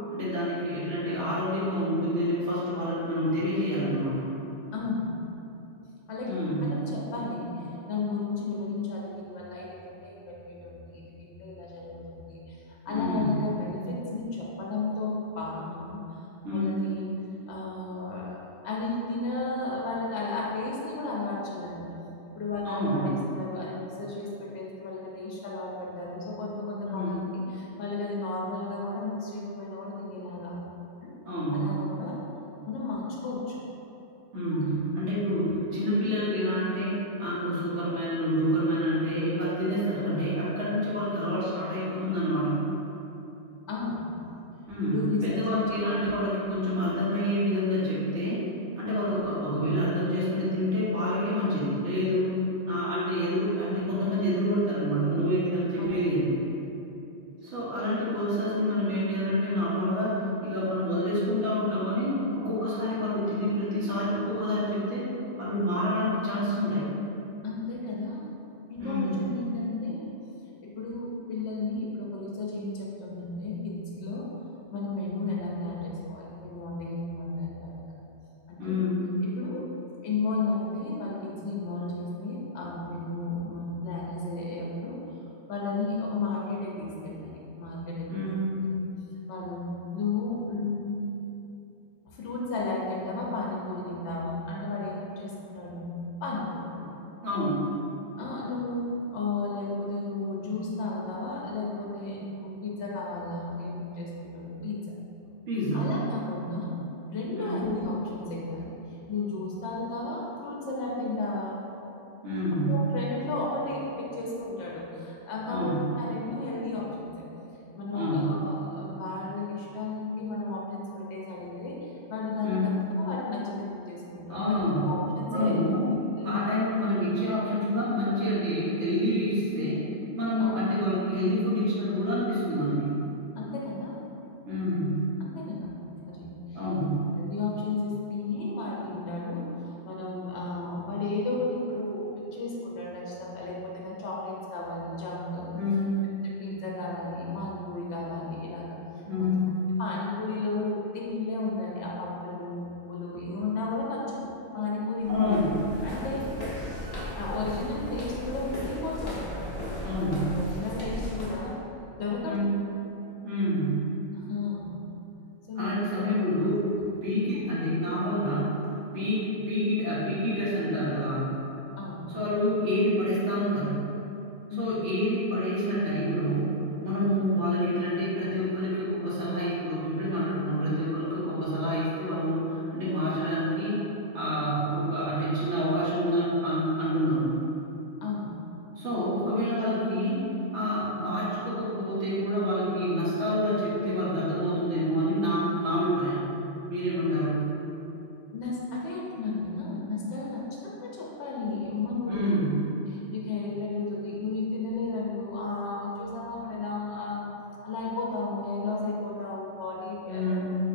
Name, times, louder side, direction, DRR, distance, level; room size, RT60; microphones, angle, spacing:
voice 1, 0.1-4.2 6.2-6.6 12.9-13.3 16.4-16.8 22.6-23.0 26.9-27.2 31.2-31.7 34.3-42.6 44.7-48.4 48.8-56.3 57.4-65.1 65.4-66.9 68.8-69.2 78.6-79.0 88.1-88.5 96.7-96.8 97.2-97.7 105.5-105.9 107.3-107.6 112.2-112.8 115.5-115.9 117.9-118.2 122.4-122.7 124.3-124.9 125.3-125.8 126.2-129.8 130.1-133.0 134.4-135.0 136.5-137.0 145.5-146.0 149.0-149.4 155.1-155.5 159.8-160.3 162.2-162.5 163.2-163.8 165.6-166.6 167.0-168.5 168.9-171.3 172.1-173.8 174.6-176.5 176.8-183.9 184.1-187.3 188.8-190.3 190.5-196.2 196.7-197.4 202.1-202.5 210.1-210.5, equal, 80° right, -9 dB, 1.3 m, -27 dB
voice 2, 4.7-5.0 6.1-6.3 6.6-16.2 16.5-17.1 17.5-21.9 22.2-30.5 31.0-31.1 31.5-32.2 32.6-33.6 34.6-34.8 35.4-35.5 43.7-44.1 44.9-45.2 45.5-46.2 49.2-49.3 55.8-56.1 57.9-58.1 67.4-68.3 68.7-70.1 70.6-74.2 74.7-78.0 78.5-78.7 79.2-79.6 80.0-85.1 85.5-88.1 88.5-88.7 89.3-89.6 89.9-90.9 92.1-95.9 96.2-96.6 98.2-98.9 99.1-104.8 105.7-106.7 107.1-111.6 112.7-117.1 117.7-125.5 125.8-126.4 130.4-130.6 133.4-134.1 135.2-135.7 136.0-136.6 137.1-145.5 146.2-148.8 149.2-149.3 149.8-155.4 155.8-156.2 157.2-159.2 160.0-160.1 160.3-161.5 161.9-162.3 164.1-164.7 165.5-166.1 167.3-167.4 171.8-172.1 174.5-174.7 188.0-188.3 198.3-202.4 202.9-207.3 207.6-210.4, left 3 dB, 70° left, -4 dB, 0.9 m, -33 dB
sound 1, 155.0-161.5, left 1 dB, 40° left, 0.8 m, -37 dB
4.0 x 2.7 x 2.5 m, 2.9 s
omnidirectional pair, 1.2 m